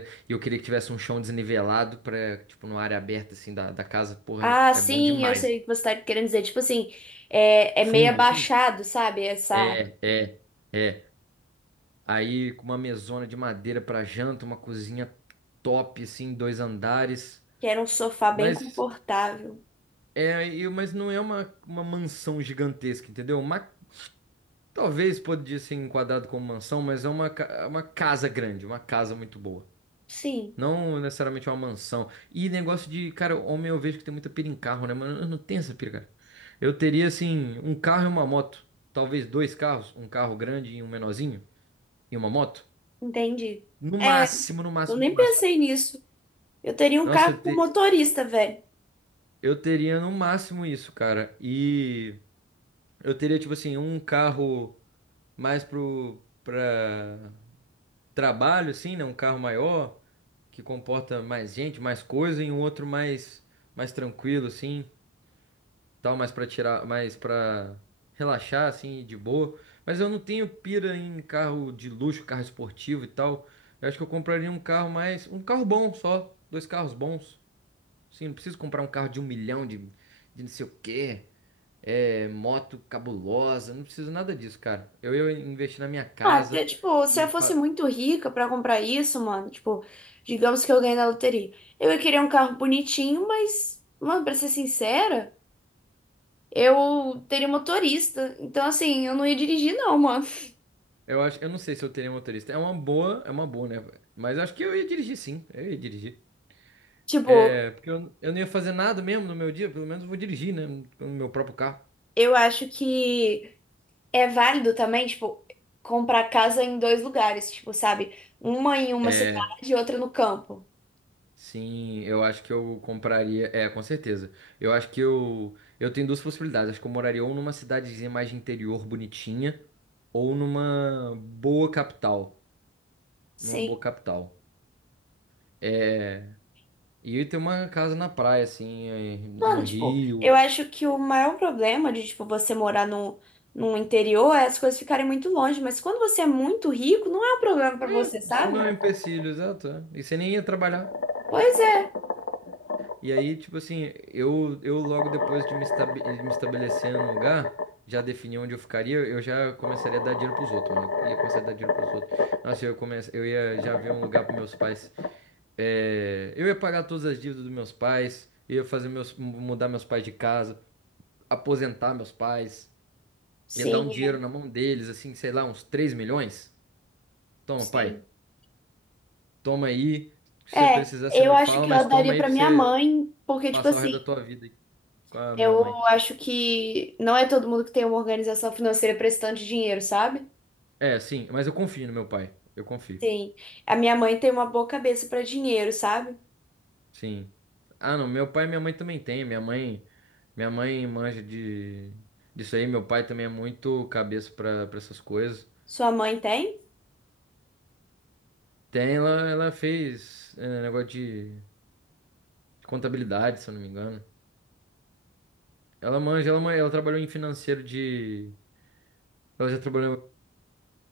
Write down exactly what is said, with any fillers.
E eu queria que tivesse um chão desnivelado pra, tipo, numa área aberta, assim, da, da casa. Porra, Ah, é bom sim, eu demais. sei o que você tá querendo dizer. Tipo assim, é, é meio Fundo, fundo. abaixado, sabe? Essa. É, é, é. Aí com uma mesona de madeira pra janta, uma cozinha top, assim, dois andares. Que era um sofá bem Mas confortável. é, e- mas não é uma, uma mansão gigantesca, entendeu? Uma, talvez poderia ser enquadrado como mansão, mas é uma, ca- uma casa grande, uma casa muito boa. Sim. Não necessariamente uma mansão. E negócio de, cara, homem eu vejo que tem muita pira em carro, né? Mas eu não tenho essa pira, cara. Eu teria, assim, um carro e uma moto. Talvez dois carros, um carro grande e um menorzinho, e uma moto. Entendi. No É, máximo, no eu máximo, no nem máximo. pensei nisso. Eu teria um Nossa, carro eu, com te- motorista, velho. eu teria no máximo isso, cara. E eu teria, tipo assim, um carro mais pro, pra trabalho, assim, né? Um carro maior, que comporta mais gente, mais coisa, e um outro mais, mais tranquilo, assim, tal, mais pra tirar, mais pra relaxar, assim, de boa. Mas eu não tenho pira em carro de luxo, carro esportivo e tal. Eu acho que eu compraria um carro mais, um carro bom só, dois carros bons. Sim, não preciso comprar um carro de um milhão de, de não sei o quê. É, moto cabulosa, não preciso nada disso, cara. Eu ia investir na minha Ah, porque, casa tipo, se eu e fosse fa- muito rica pra comprar isso, mano, tipo, digamos que eu ganhei na loteria. Eu ia querer um carro bonitinho, mas, mano, pra ser sincera, eu teria motorista. Então, assim, eu não ia dirigir, não, mano. eu acho, eu não sei se eu teria motorista. É uma boa, é uma boa, né? Mas acho que eu ia dirigir sim, eu ia dirigir. Tipo, É, porque eu, eu não ia fazer nada mesmo no meu dia, pelo menos eu vou dirigir, né? No meu próprio carro. eu acho que é válido também, tipo, comprar casa em dois lugares, tipo, sabe? Uma em uma É, cidade e outra no campo. sim, eu acho que eu compraria. É, com certeza. Eu acho que eu. Eu tenho duas possibilidades. Acho que eu moraria ou numa cidadezinha mais de interior bonitinha, ou numa boa capital. Numa Sim. boa capital. É. E eu ia ter uma casa na praia, assim, eh, no Mano, tipo, eu Rio. acho que o maior problema de, tipo, você morar no, no interior é as coisas ficarem muito longe, mas quando você é muito rico, não é um problema pra você, Isso sabe? não é um empecilho, exato. É. E você nem ia trabalhar. Pois é. E aí, tipo assim, eu, eu logo depois de me, estabe- de me estabelecer no lugar, já defini onde eu ficaria, eu já começaria a dar dinheiro pros outros, mano. Eu ia começar a dar dinheiro pros outros. Nossa, eu, come... eu ia já ver um lugar pros meus pais. É, eu ia pagar todas as dívidas dos meus pais, eu ia fazer meus... mudar meus pais de casa, aposentar meus pais, ia dar um Sim, dinheiro na mão deles, assim, sei lá, uns três milhões. Toma, pai, sim. toma aí. Se você É, precisar, você eu me acho fala, que mas eu toma daria aí pra pra minha você mãe, porque, tipo passar o resto da assim, tua vida aí com a minha eu mãe. acho que não é todo mundo que tem uma organização financeira prestando dinheiro, sabe? É, sim, mas eu confio no meu pai. Eu confio. Sim. A minha mãe tem uma boa cabeça pra dinheiro, sabe? Sim. Ah, não, meu pai e minha mãe também tem. Minha mãe, minha mãe manja de disso aí. Meu pai também é muito cabeça pra para essas coisas. Sua mãe tem? Tem, ela, ela fez é, negócio de contabilidade, se eu não me engano. Ela manja, ela, man- ela trabalhou em financeiro de. Ela já trabalhou.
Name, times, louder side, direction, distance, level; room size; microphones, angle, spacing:
voice 1, 0.0-5.5 7.9-8.4 9.5-10.3 10.7-11.0 12.1-15.1 15.6-17.4 18.4-18.6 20.2-23.7 23.9-24.1 24.8-29.6 30.6-36.0 36.3-38.6 38.9-41.4 42.1-42.6 43.8-45.3 47.0-47.6 49.4-52.2 53.0-54.7 55.4-56.2 56.5-57.3 58.2-59.9 60.7-63.4 63.8-64.9 66.0-67.8 68.2-69.6 69.9-73.4 73.8-76.3 76.5-77.3 78.2-79.9 80.4-81.2 81.8-86.6 87.1-87.6 101.1-103.9 104.2-106.1 107.3-111.8 119.0-119.4 121.4-125.5 125.8-129.6 130.1-132.3 133.4-134.3 135.6-136.3 137.0-140.3 147.8-150.9 153.0-157.6 157.9-164.9 165.6-168.2 168.5-170.6 171.3-172.6 173.6-176.5 177.5-178.0 179.4-180.1 180.5-182.7 183.5-184.5 185.1-185.7 190.8-192.3 192.6-193.0 197.0-197.3 197.8-199.8 200.4-202.0 202.4-205.4 208.7-211.4 212.7-214.0 215.8-218.3 219.4-220.0, right 3 dB, 75° right, 0.9 m, -28 dB
voice 2, 4.4-9.8 17.6-19.6 30.1-30.5 43.0-43.6 44.0-44.3 44.9-45.9 46.6-48.6 86.2-89.8 90.3-91.5 91.8-93.6 94.0-95.3 96.5-100.5 107.1-107.6 112.2-113.5 114.1-115.4 115.8-120.6 133.4-133.7 139.4-140.0 140.2-143.1 143.5-148.6 151.3-151.9 173.5-174.1 177.7-178.0 180.5-184.0 185.4-190.3 193.0-196.2 205.7-206.6, left 1 dB, 5° left, 0.8 m, -23 dB
sound 1, 148.1-149.2 150.4-153.3 154.8-157.7 158.0-158.1 159.1-159.2 159.6-162.6 163.4-165.1, left 4 dB, 90° left, 0.9 m, -28 dB
10.0 x 4.7 x 6.8 m
head